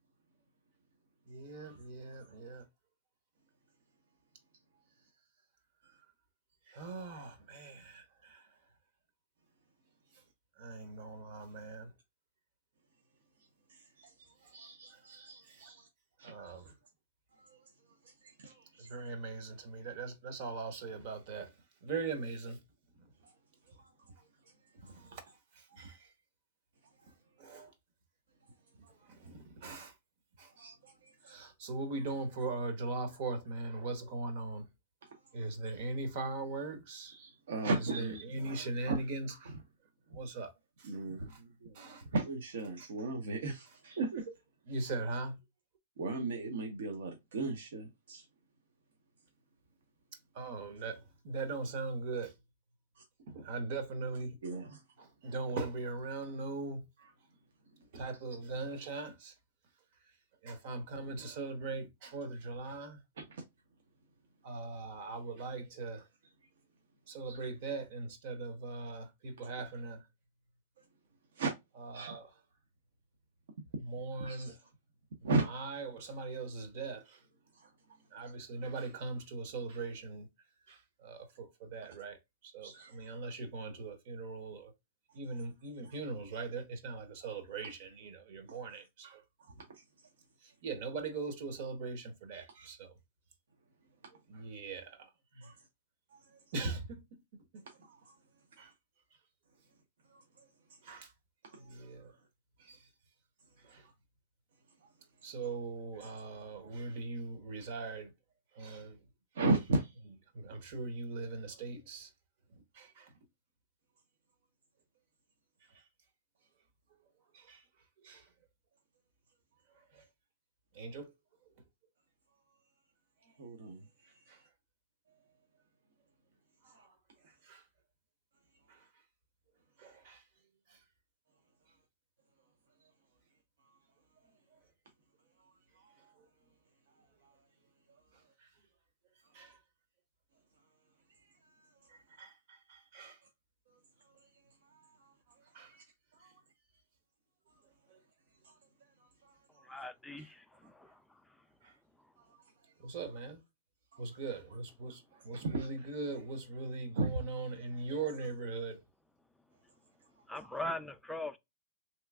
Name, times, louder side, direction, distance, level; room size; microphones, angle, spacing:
voice 1, 1.3-2.7 5.8-5.9 6.7-8.6 10.1-10.2 10.6-11.9 14.4-14.5 14.9-15.7 16.2-16.7 18.8-22.6 23.0-23.1 24.7-25.2 25.5-26.1 27.1-27.7 29.0-29.9 30.4-30.5 31.2-34.7 35.3-37.1 37.7-39.6 40.1-40.5 40.8-41.4 41.7-42.0 44.7-45.4 50.3-52.3 53.3-54.4 55.0-56.8 57.7-59.4 60.0-60.1 60.4-63.0 64.4-66.1 67.1-70.1 71.8-72.3 73.8-74.6 75.2-77.2 78.1-80.3 80.7-84.7 85.1-89.2 89.5-89.6 90.4-92.9 94.3-95.5 96.5-97.0 97.5-97.6 98.6-98.7 100.8-101.1 101.6-102.1 102.6-102.9 103.6-103.9 105.2-108.1 108.5-109.0 110.3-112.1 112.5-113.1 115.6-115.8 117.3-117.6 118.0-118.3 119.7-120.1 120.7-121.1 121.4-121.5 123.2-123.3 124.3-124.4 126.6-127.0 127.3-127.6 128.7-128.9 129.8-130.2 130.7-130.8 134.5-134.6 136.2-136.3 138.1-138.5 139.3-139.6 141.9-143.2 145.5-145.8 146.2-146.3 147.9-148.0 150.2-150.3 151.6-151.8 152.8-153.4 154.0-158.8, right 3 dB, 55° right, 0.9 m, -41 dB
voice 2, 13.7-15.9 16.2-16.5 17.4-17.6 18.2-18.9 23.2-23.3 23.8-23.9 24.9-25.2 30.6-31.5 35.1-35.2 37.1-38.6 38.9-39.0 40.9-41.8 42.1-44.2 46.0-48.2 54.4-54.8 63.2-63.3 67.3-67.4 71.4-71.5 71.9-72.2 74.2-74.5 75.2-75.4 82.6-82.9 95.4-95.5 96.3-96.4 97.8-98.1 100.1-100.5 109.3-109.9 123.4-123.8 135.8-135.9 144.7-144.9 145.7-145.8 146.1-146.3 148.4-148.5 155.3-155.7 156.9-157.1, right 3 dB, 80° right, 0.8 m, -36 dB
voice 3, 149.6-151.4 160.3-161.4, left 1 dB, 5° left, 0.3 m, -41 dB
3.3 x 2.9 x 2.3 m
hypercardioid pair, 150°, 0 cm